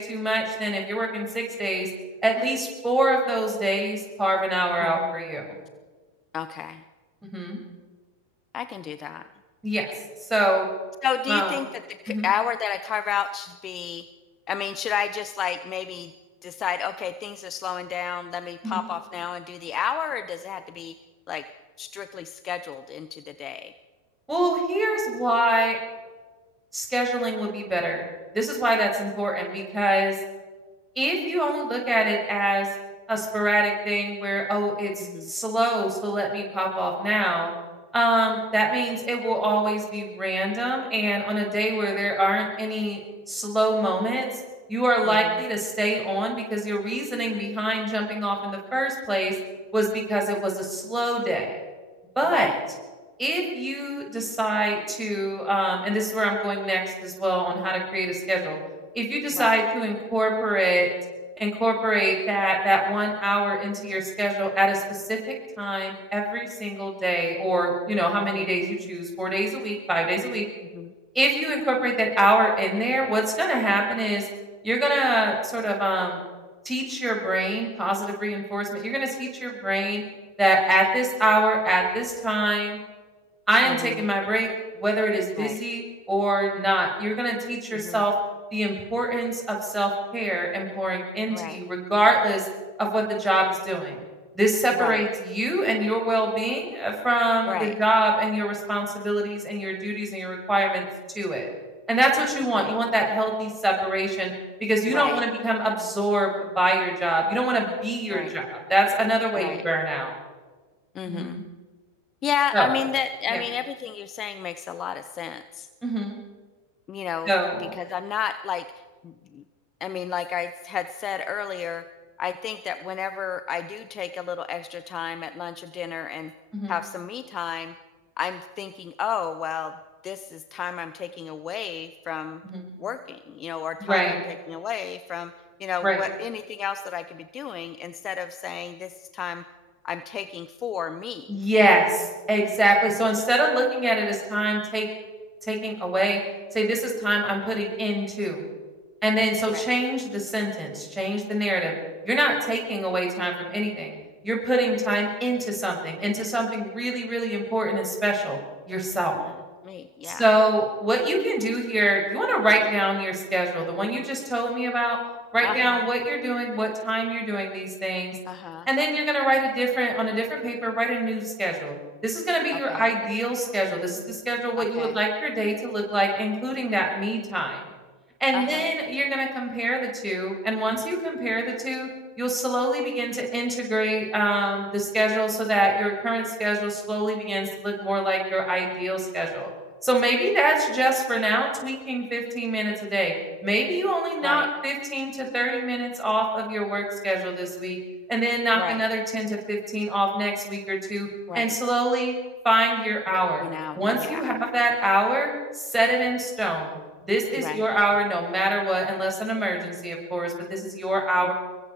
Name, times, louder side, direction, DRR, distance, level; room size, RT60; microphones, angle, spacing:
voice 1, 0.0-1.9 2.2-5.6 7.2-7.6 9.6-9.9 10.3-10.7 11.3-11.5 12.1-12.3 18.6-18.9 24.3-25.8 26.7-28.0 28.3-30.2 31.0-32.7 33.1-37.5 37.9-43.0 43.3-44.3 44.7-49.3 49.7-51.5 52.2-52.5 53.2-58.6 58.9-60.9 61.4-70.5 71.1-74.2 74.6-76.2 76.6-80.0 80.4-82.8 83.5-84.5 84.7-88.1 88.5-92.4 92.8-94.0 94.3-100.8 101.1-101.5 101.9-104.3 104.6-110.1 111.0-111.4 112.5-112.7 113.3-113.4 115.8-116.2 117.2-117.8 126.5-126.8 132.4-132.7 133.8-134.2 135.8-136.0 141.3-144.9 145.5-146.2 146.5-148.4 149.0-151.7 152.0-154.0 154.2-158.4 158.7-159.2 160.0-165.0 165.3-168.1 168.7-171.7 172.0-177.6 178.2-181.9 182.2-189.5 189.8-193.1 193.4-197.8 198.1-201.1 201.3-202.1 202.4-203.4 203.8-211.3, right 1 dB, 5° right, 0 dB, 6.5 m, -25 dB
voice 2, 4.8-5.1 6.3-6.8 8.5-9.2 11.0-14.0 14.5-16.1 16.4-20.9 21.3-21.5 21.8-23.7 35.0-35.3 45.1-45.2 52.2-52.6 59.3-59.6 68.3-68.5 70.7-70.9 83.6-84.0 85.4-85.6 87.7-88.0 91.3-91.6 94.7-95.0 97.5-97.7 102.5-102.7 104.9-105.2 108.1-108.4 109.4-109.6 110.9-111.4 112.2-115.7 116.9-117.3 117.7-118.7 119.0-119.4 119.8-121.9 122.2-126.3 126.7-127.7 128.2-129.7 130.0-132.4 132.8-135.3 135.6-139.4 139.8-141.3 149.5-149.7 159.2-159.3 159.6-160.2 165.4-165.8 168.3-168.7 172.7-172.9 174.6-175.0 178.3-178.7 194.2-194.5 198.6-198.8 201.3-201.5 203.1-204.3 207.4-207.7 211.2-211.3, left 8 dB, 30° left, 12 dB, 0.8 m, -31 dB
25.5 x 23.0 x 4.9 m, 1.3 s
figure-of-eight pair, 90°, 0 cm